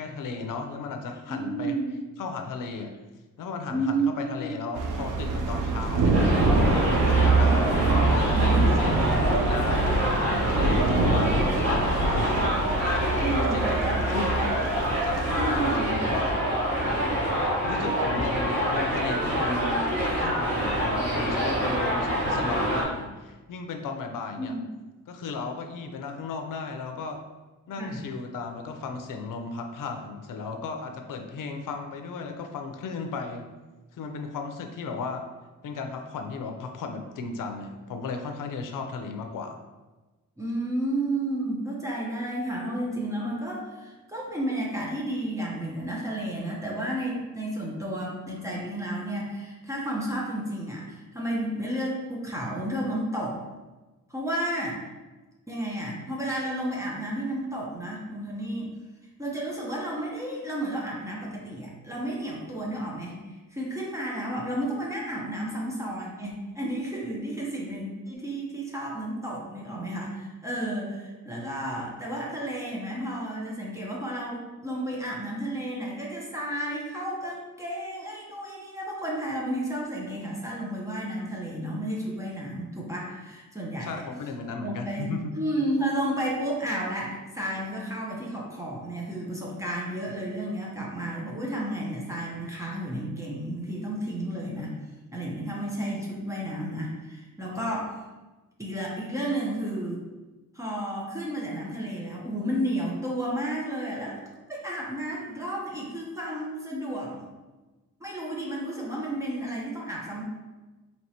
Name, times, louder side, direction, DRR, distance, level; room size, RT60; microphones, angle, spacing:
voice 1, 0.0-1.8 2.2-2.9 3.4-6.2 6.6-7.6 8.1-11.3 11.7-12.5 13.1-16.4 17.4-24.6 25.1-27.2 27.7-33.5 33.9-35.3 35.6-39.6 83.8-85.3, left 4 dB, 80° left, 5 dB, 0.5 m, -35 dB
voice 2, 1.3-1.9 3.7-4.5 8.3-8.8 13.2-14.1 15.3-16.0 24.4-24.6 27.8-28.0 40.4-53.4 54.1-54.8 55.5-58.7 59.2-63.2 63.5-84.0 84.6-85.1 85.3-94.7 95.1-98.0 98.6-100.0 100.5-104.2 104.5-107.3 108.0-110.2, right 1 dB, 10° right, -3 dB, 0.7 m, -32 dB
sound 1, 4.8-15.8, right 3 dB, 75° right, 0.5 m, -25 dB
Subway metro underground, 6.1-22.8, equal, 50° right, 1.3 m, -26 dB
4.5 x 2.9 x 2.8 m, 1.2 s
wide cardioid pair, 150°, 32 cm